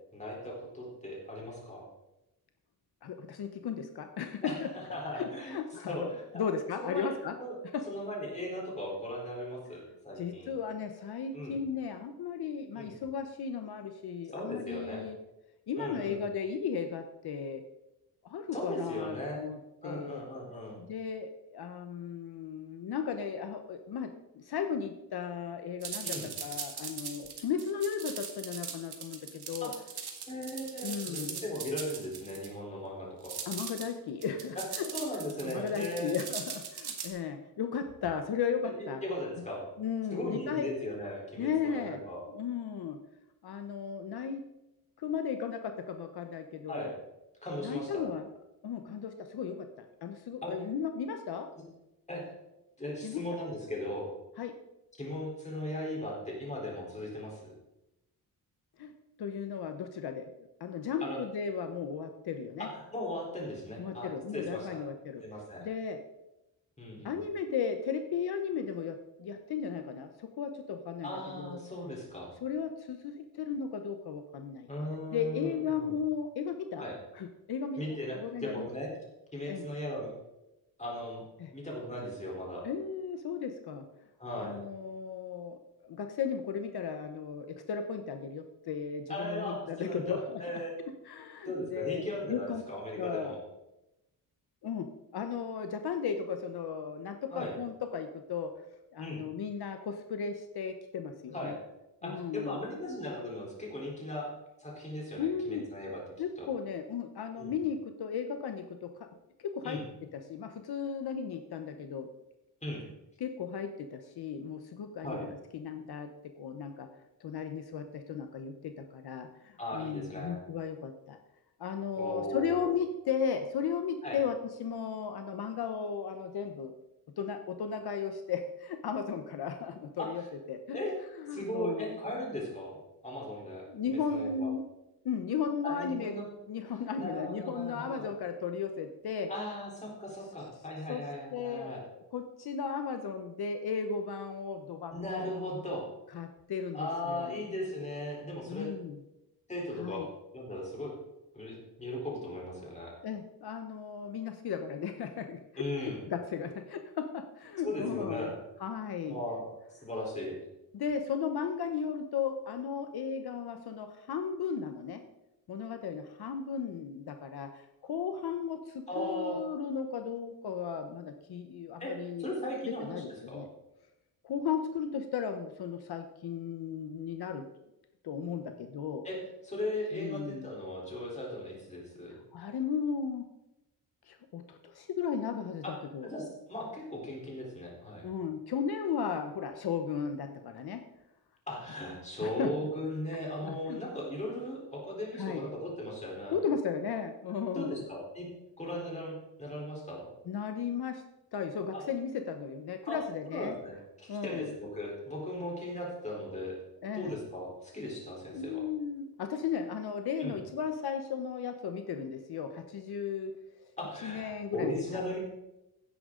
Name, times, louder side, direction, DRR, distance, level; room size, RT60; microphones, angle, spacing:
voice 1, 0.1-1.8 4.4-5.5 5.9-6.4 6.8-7.1 7.4-7.6 7.9-10.5 11.3-11.6 12.8-13.0 14.3-15.0 15.8-16.2 18.5-19.4 19.8-20.8 26.0-26.3 29.6-29.7 30.3-33.4 34.5-34.6 34.9-36.2 38.6-39.6 40.1-42.2 46.7-46.9 47.4-48.0 50.4-50.5 52.1-52.3 52.8-54.1 55.0-57.5 61.0-61.2 62.6-64.8 65.2-65.7 66.8-67.2 71.0-72.3 74.7-75.9 76.8-77.0 77.8-78.9 79.3-80.1 80.8-81.2 81.5-82.7 84.2-84.6 89.1-90.7 91.4-93.4 97.3-97.5 99.0-99.2 101.3-101.6 102.0-104.3 104.6-106.0 106.4-106.5 107.4-107.6 109.6-109.8 112.6-112.8 115.0-115.3 119.6-120.4 122.0-122.7 124.0-124.2 130.0-130.3 130.7-131.0 131.3-132.8 133.0-134.5 135.6-136.2 137.0-138.1 139.3-141.8 144.9-145.8 146.7-148.7 149.5-150.1 150.3-150.9 151.3-152.9 155.6-156.0 157.6-158.4 159.1-159.5 159.8-160.4 168.9-169.4 171.8-171.9 172.2-173.4 179.0-182.2 185.6-185.7 186.0-188.0 191.5-196.4 197.5-198.3 198.6-200.1 201.7-201.8 202.9-203.0 203.3-203.7 204.0-206.6 206.9-208.6 210.2-210.4 213.8-215.2, left 1 dB, 20° left, -2 dB, 3.8 m, -38 dB
voice 2, 3.0-4.7 5.2-7.4 7.7-7.8 10.2-15.2 15.7-17.6 18.2-20.2 20.8-29.7 30.8-31.4 33.5-34.9 35.4-39.0 39.8-40.7 41.4-42.0 42.3-43.0 43.4-44.4 45.0-46.9 47.6-48.2 48.6-51.5 53.0-53.2 54.4-54.5 58.8-58.9 59.2-62.7 63.8-65.2 65.6-66.0 67.0-71.6 72.4-74.7 75.1-76.9 77.1-78.7 79.5-79.6 81.4-81.5 82.6-83.9 84.3-85.6 85.8-90.6 91.0-92.6 93.0-93.3 94.6-98.5 98.9-101.6 102.0-102.6 105.2-105.7 106.2-108.9 109.4-109.8 110.3-112.1 113.2-116.9 117.2-121.2 121.6-126.7 127.2-130.2 130.5-130.8 131.2-132.0 133.7-134.6 135.0-136.1 136.5-139.3 140.9-141.0 141.3-144.9 145.2-145.3 146.1-147.4 148.5-149.0 149.8-150.1 153.0-158.3 158.6-159.2 160.7-165.0 165.5-172.3 172.7-173.5 174.2-177.5 178.0-179.0 179.9-180.5 182.1-183.3 184.1-186.1 188.0-190.8 192.2-192.5 193.1-193.8 195.1-195.5 196.3-197.8 200.3-201.0 201.3-203.6 204.1-204.5 206.8-207.2 208.3-213.3 213.6-213.7 214.0-215.0, left 7 dB, 75° left, 7 dB, 0.9 m, -35 dB
sound 1, 25.8-32.5 33.2-33.9 34.2-37.1, right 7 dB, 80° right, 2.0 m, -40 dB
16.0 x 10.5 x 3.8 m, 0.94 s
wide cardioid pair, 170°, 38 cm